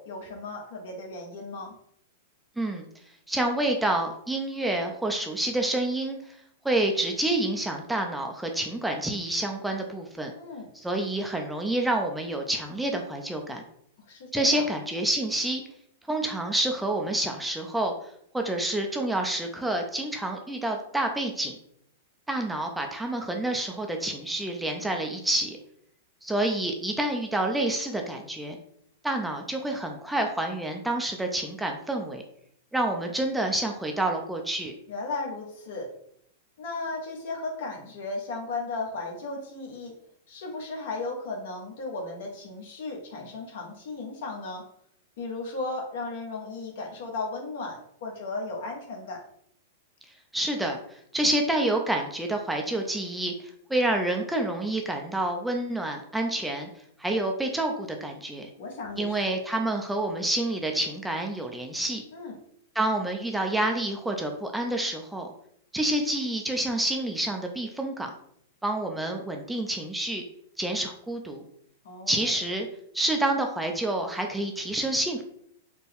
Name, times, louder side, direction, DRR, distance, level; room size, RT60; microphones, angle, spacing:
voice 1, 0.0-1.7 10.3-10.7 14.1-14.7 34.9-35.9 36.6-39.9 40.3-44.6 45.2-49.2 58.6-59.4 62.1-62.3 71.8-72.3, left 3 dB, 65° left, 0 dB, 1.2 m, -35 dB
voice 2, 2.6-2.9 3.3-6.2 6.6-10.3 10.7-13.6 14.3-15.6 16.1-17.9 18.3-21.6 22.3-25.6 26.2-28.6 29.0-32.2 32.7-34.7 50.3-56.7 57.0-58.5 59.0-62.0 62.8-65.3 65.7-68.1 68.6-70.2 70.6-71.4 72.1-72.7 72.9-75.2, right 1 dB, 5° right, 3 dB, 0.5 m, -28 dB
4.3 x 2.2 x 3.5 m, 0.68 s
hypercardioid pair, 125°, 0 cm